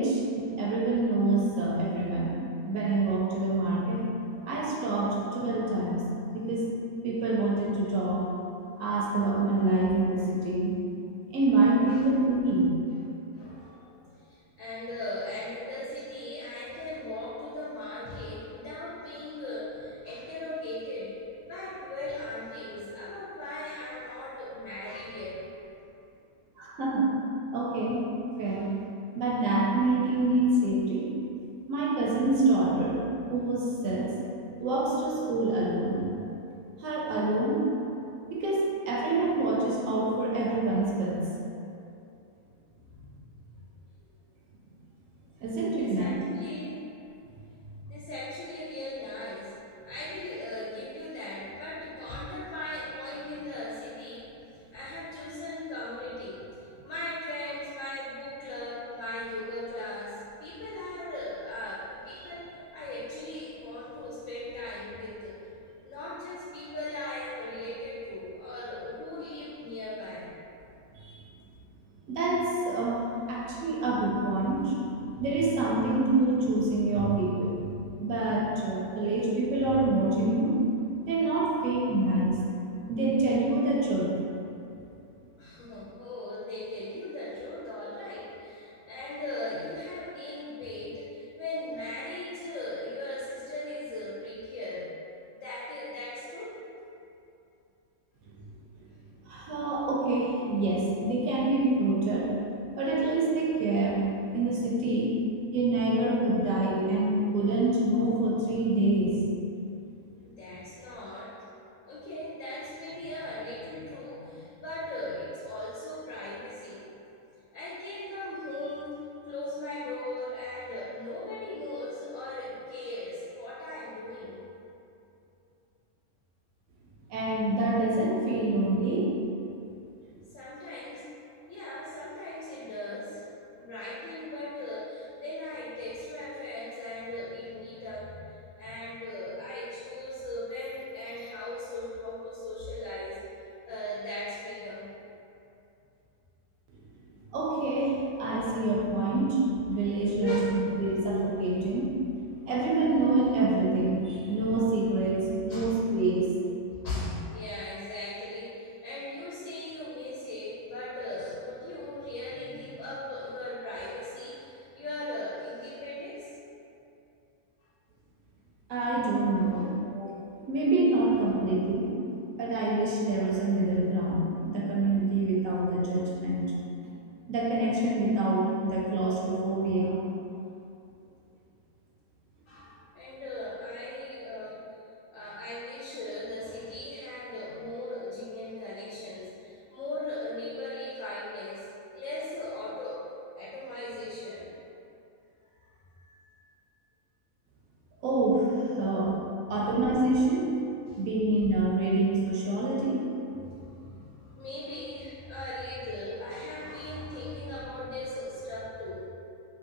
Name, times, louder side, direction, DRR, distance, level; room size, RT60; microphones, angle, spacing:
voice 1, 0.0-2.3 2.6-4.1 4.5-6.0 6.3-6.7 7.0-8.2 8.8-10.8 11.3-12.8 26.6-27.1 27.5-28.1 28.4-28.7 29.1-31.1 31.7-33.0 33.3-34.1 34.6-36.0 36.8-37.7 38.3-41.2 45.4-46.1 70.9-71.2 72.1-77.7 78.0-80.5 81.0-82.4 82.9-84.1 99.3-102.3 102.8-104.0 104.3-105.1 105.5-109.2 127.1-129.1 147.3-149.4 149.7-151.9 152.5-156.3 168.7-170.2 170.5-171.9 172.4-176.5 176.8-176.9 177.3-180.0 198.0-199.1 199.5-200.5 201.0-203.0, right 2 dB, 70° right, -5 dB, 0.9 m, -26 dB
voice 2, 13.3-21.2 21.5-25.4 28.4-28.8 30.4-30.5 42.9-43.7 45.7-46.8 47.9-49.5 49.8-54.2 54.7-56.4 56.8-65.4 65.8-70.3 85.4-94.9 95.3-96.6 110.2-111.5 111.9-116.8 117.5-124.4 130.3-131.0 131.5-133.2 133.6-143.2 143.7-144.9 150.2-150.6 155.5-155.7 156.7-166.3 169.4-169.7 171.2-171.5 182.5-184.7 185.1-191.7 191.9-193.0 193.4-194.5 195.9-196.3 198.9-199.2 199.5-199.7 200.9-201.0 203.3-209.0, left 1 dB, 70° left, -8 dB, 0.9 m, -38 dB
2.6 x 2.6 x 2.5 m, 2.7 s
omnidirectional pair, 1.5 m